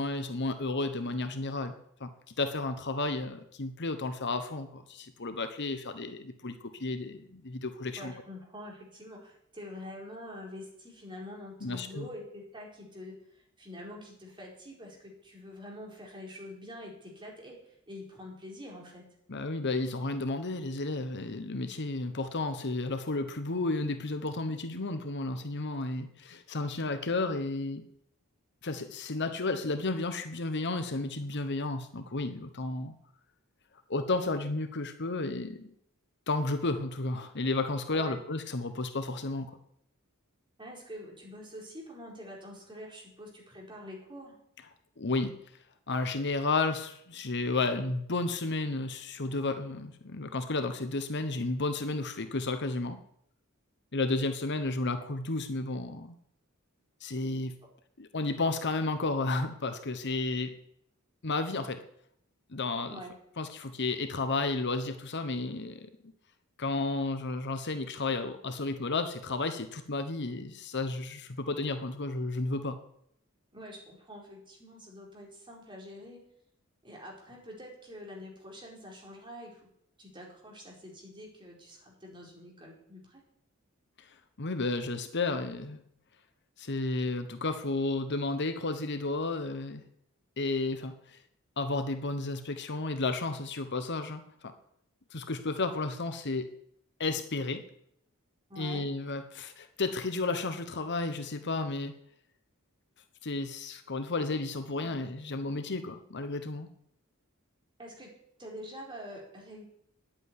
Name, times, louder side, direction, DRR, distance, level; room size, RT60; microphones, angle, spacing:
voice 1, 0.0-1.7 2.0-8.1 11.6-12.1 19.3-27.8 28.6-32.9 33.9-35.7 36.3-39.6 45.0-45.3 45.9-53.0 53.9-56.1 57.0-57.5 58.0-60.6 61.2-61.8 62.5-62.9 63.4-65.9 66.6-72.8 84.0-84.1 84.4-85.8 86.6-89.8 90.4-91.2 91.6-94.5 95.1-96.5 97.0-97.6 98.6-101.9 103.2-106.7, left 3 dB, 55° left, 9 dB, 1.1 m, -32 dB
voice 2, 8.0-13.2 13.6-19.0 37.9-38.2 40.6-44.4 62.9-63.1 73.5-76.3 76.8-79.7 80.0-83.2 98.5-98.9 107.8-108.1 108.4-109.7, left 1 dB, 25° right, -1 dB, 4.6 m, -46 dB
10.0 x 8.9 x 9.7 m, 0.71 s
head